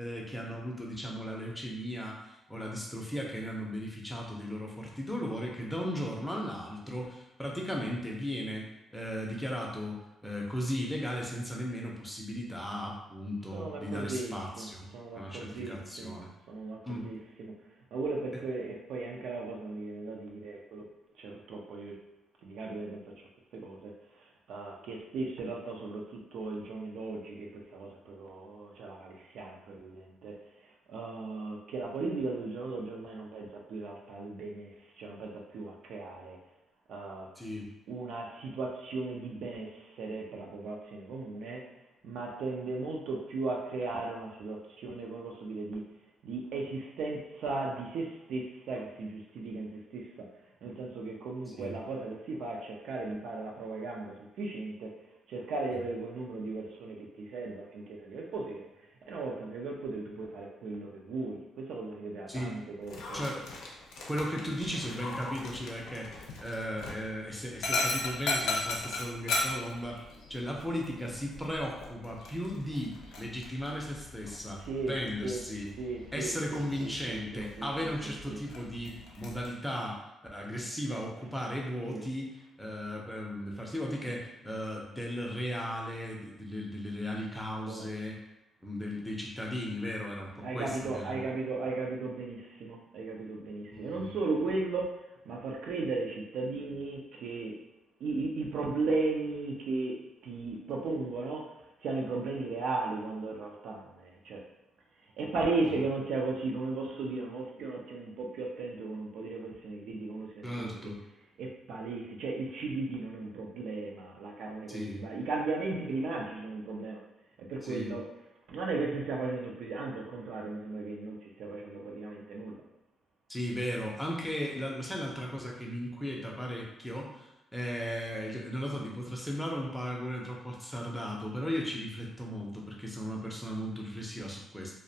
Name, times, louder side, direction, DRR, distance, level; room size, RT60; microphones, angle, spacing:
voice 1, 0.0-14.9 15.1-16.3 16.9-17.1 37.4-37.7 51.6-51.8 62.3-62.6 63.1-63.5 64.1-66.1 66.4-70.0 70.3-75.7 76.1-80.0 80.3-82.3 82.6-88.2 88.6-91.2 93.7-94.1 105.7-105.8 110.4-111.0 114.7-115.0 117.7-117.9 123.3-134.7, equal, 5° left, -2 dB, 0.6 m, -36 dB
voice 2, 13.5-16.2 16.5-17.5 17.9-20.9 21.2-22.0 22.4-23.1 23.5-23.9 24.2-30.4 30.9-36.4 36.9-37.3 37.9-41.7 42.0-45.8 46.2-50.3 50.6-54.9 55.3-58.7 59.1-63.2 74.6-74.9 75.2-75.4 75.8-78.4 81.8-82.0 87.7-87.9 90.4-97.6 98.0-101.5 101.8-104.4 105.2-110.7 111.4-117.0 117.4-118.1 118.5-122.6, right 3 dB, 75° right, 0 dB, 0.4 m, -36 dB
Dog, 62.8-79.5, left 2 dB, 80° left, 0.5 m, -38 dB
2.4 x 2.1 x 2.7 m, 1.0 s
cardioid pair, 90°, 0 cm